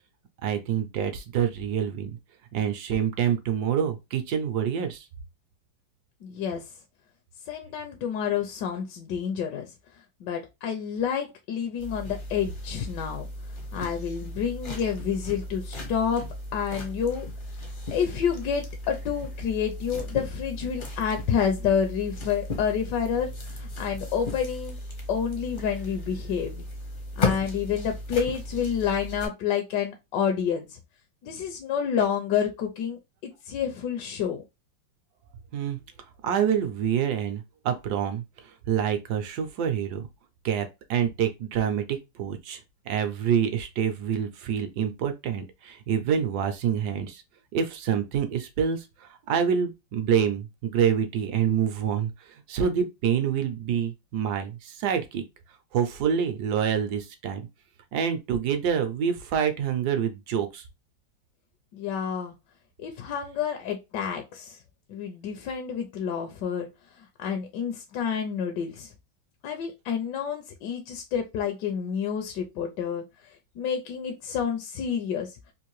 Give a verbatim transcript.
I think that's the real win. And same time tomorrow, kitchen warriors. Yes, same time tomorrow sounds dangerous, but I like living on the edge now. I will bring a whistle to stop, and you, if you get uh, too creative, the fridge will act as the refi- uh, refiner and opening only when we behave. And even the plates will line up like an audience. This is no longer cooking, it's a full show. Hmm. I will wear an apron like a superhero cap and take dramatic pose. Every step will feel important, even washing hands. If something spills, I will blame gravity and move on. So the pain will be my sidekick, hopefully loyal this time. And together we fight hunger with jokes. Yeah, if hunger attacks, we defend with laughter and instant noodles. I will announce each step like a news reporter, making it sound serious.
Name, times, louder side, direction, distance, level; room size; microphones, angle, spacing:
voice 1, 0.4-2.2 2.5-5.1 35.5-35.8 36.2-40.1 40.4-42.6 42.9-47.2 47.5-52.1 52.5-55.2 55.7-57.5 57.9-60.6, right 8 dB, 70° right, 1.1 m, -27 dB
voice 2, 6.2-6.6 7.5-9.7 10.2-13.3 13.7-16.2 16.5-17.3 17.9-24.8 25.1-26.6 27.2-30.8 31.2-33.0 33.4-34.4 61.7-62.3 62.8-64.6 64.9-66.7 67.0-68.9 69.4-73.0 73.6-75.4, left 7 dB, 75° left, 1.2 m, -29 dB
sound 1, 11.8-29.3, left 2 dB, 50° left, 0.6 m, -36 dB
3.6 x 2.5 x 3.0 m
omnidirectional pair, 2.0 m